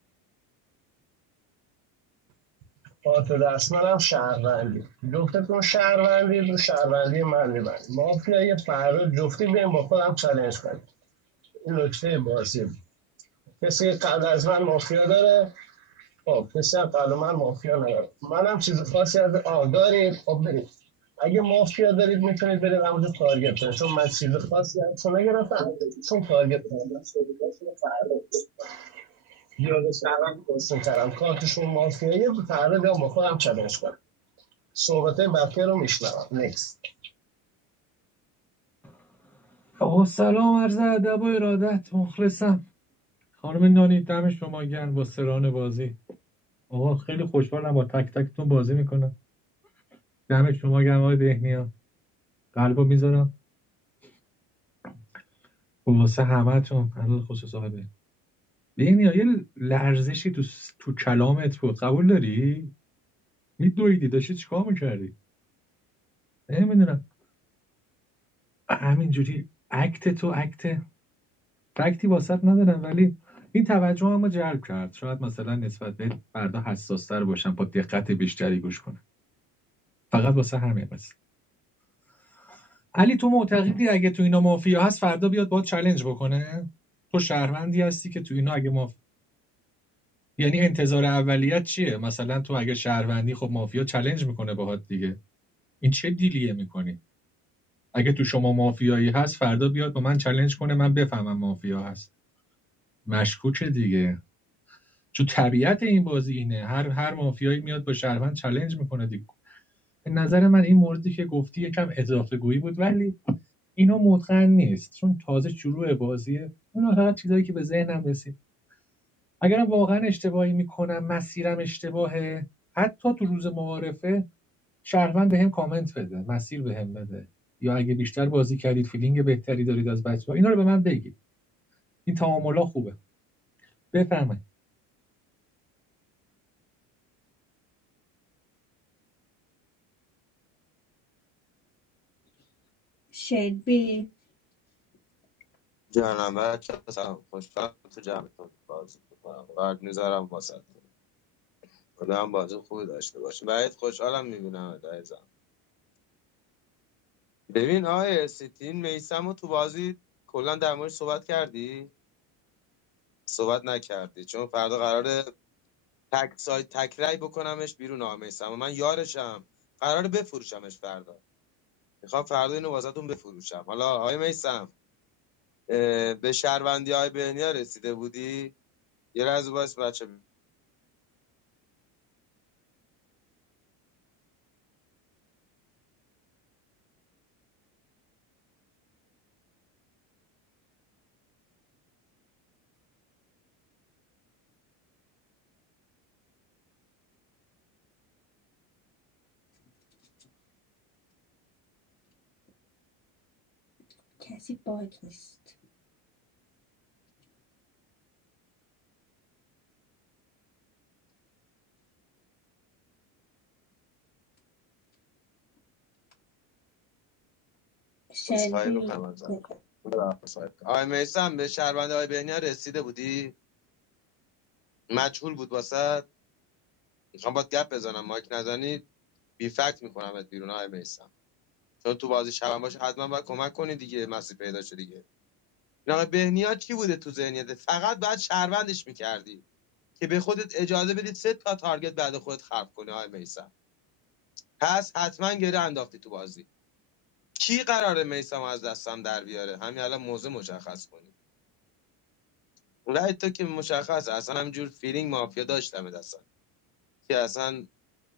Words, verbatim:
قاتل دستمن هم شهروندی، جفتتون شهروندی، رو شهروندی من میبندی. مافیا یه فردا جفتی بیایم با خودم چالش کنیم. این نکته بازی. کسی قبل از من مافیا داره؟ خب کسی هم قبل من مافیا نداره. منم چیز خاصی از آه دارید؟ خب برید. اگه مافیا دارید میتونید برید همونجا تارگت کنید، چون من چیز خاصی ازشون نگرفتم، چون تارگت کنم دیالوگ کردم کردم کردم کارتشون مافیایی رو فردا بیام با خودم چالش کنم. صحبتای بقیه رو میشنوم. نکست. آقا سلام، عرض ادب و ارادت، مخلصم. خانم نانی دم شما گرم با سران بازی. آقا خیلی خوشحالم با تک تکتون بازی میکنم. دم شما گرم آقای بهنیا، قلبو میذارم واسه همتون، علل خصوص آقای بهنیا. بهنیا یه لرزشی تو تو کلامت بود، قبول داری؟ میدویدی، داشتی چیکار میکردی؟ نمیدونم، همینجوری اکت تو اکت فکتی واسط ندارم، ولی این توجه هم جلب کرد. شاید مثلا نسبت به فردا حساس‌تر باشم، با دقت بیشتری گوش کنم. فقط واسه همین بس. علی تو معتقدی اگه تو اینا مافیا هست فردا بیاد با چالش بکنه؟ تو شهروندی هستی که تو اینا اگه مافیا، یعنی انتظار اولیت چیه؟ مثلا تو اگه شهروندی خب مافیا چالش میکنه باهات دیگه. این چه دیلیه میکنی؟ اگه تو شما مافیایی هست فردا بیاد با من چالش کنه، من بفهمم مافیا هست. مشکوکه دیگه، چون طبیعت این بازی اینه، هر هر مافیایی میاد با شهروند چالش میکنه دیگه. به نظر من این موردی که گفتی یکم اضافه گویی بود، ولی اینا متقن نیست، چون تازه شروع بازیه. اینا فقط چیزایی که به ذهنم رسید. اگرم واقعا اشتباهی میکنم، مسیرم اشتباهه، حتی تو روز معارفه شهروند بهم کامنت بده، مسیر بهم بده، یا اگه بیشتر بازی کردید فیلینگ بهتری دارید از بچه‌ها، اینا رو به من بگید. این تعاملا خوبه. بفرمایید. شیدبی جانم، بچه ها خوشحالم تو جمعتون بازی میکنم. قرد میذارم واسه خدا هم بازی خوبی داشته باشه. باید خوشحالم میبینم دایزم. ببین آقای سیتین میسم رو تو بازی کلا در مورد صحبت کردی؟ صحبت نکردی، چون فردا قراره تک سایت تک رای بکنمش بیرون. آقا میسم من یارشم، قراره بفروشمش فردا. میخوام فردا اینو واسهتون بفروشم. حالا آقای میسم به شهروندی های بهنیا رسیده بودی؟ یه لحظه باش بچه. کسی باگ نیست. شلبی آقای میسم به شهرونده های بهنیا رسیده بودی؟ مجهول بود واسه؟ میخوام باید گپ بزنم، مایک نزنید بی فکت میکنم بیرون آقای میسم، چون تو بازی شبم باشه حتما باید کمک کنی دیگه، مسیر پیدا شد دیگه. این آقای بهنیا چی بوده تو ذهنیت؟ فقط باید شهروندش میکردی که به خودت اجازه بدید سه تا تارگت بعد خودت خلق کنی آقای میسم. پس حتما گره انداختی تو بازی. کی قراره میسم از دستم در بیاره؟ همین الان موضوع مشخص کنی. رای تو که مشخصه، اصلا همینجور فیلینگ مافیا داشتم دستم که اصلا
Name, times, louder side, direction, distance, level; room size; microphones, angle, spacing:
voice 1, 3.0-10.8 11.6-12.8 13.6-15.7 16.0-20.6 21.2-29.0 29.6-34.0 34.7-36.7, right 9 dB, 60° right, 0.8 m, -23 dB
voice 2, 39.8-42.6 43.4-45.9 46.7-49.1 50.3-51.7 52.6-53.3 55.9-57.8 58.8-62.7 63.6-65.1 66.5-67.0 68.7-69.4 69.7-70.8 71.8-78.9 80.1-81.1 82.5-82.6 82.9-86.7 87.1-88.9 90.4-95.1 95.8-96.9 97.9-102.1 103.1-104.2 105.1-109.2 109.5-109.6 110.1-113.1 113.8-116.5 116.7-118.2 119.4-122.4 122.8-124.2 124.9-127.2 127.6-131.0 132.1-132.9 133.9-134.4, equal, 5° left, 0.5 m, -23 dB
voice 3, 143.1-144.1 204.2-205.3 218.1-218.9 219.3-219.4, left 1 dB, 25° left, 0.9 m, -28 dB
voice 4, 145.9-148.9 149.2-150.6 152.0-155.2 157.5-159.9 160.3-161.9 163.3-165.3 166.1-169.4 169.8-171.2 172.0-174.7 175.7-178.5 179.1-180.2 218.3-219.3 219.8-223.3 224.9-226.0 227.1-228.8 229.4-231.0 231.8-235.0 235.9-239.4 240.0-243.5 244.6-246.4 247.4-250.9 252.9-256.2 257.1-257.7, left 12 dB, 90° left, 0.6 m, -29 dB
2.7 x 2.4 x 2.7 m
cardioid pair, 135°, 42 cm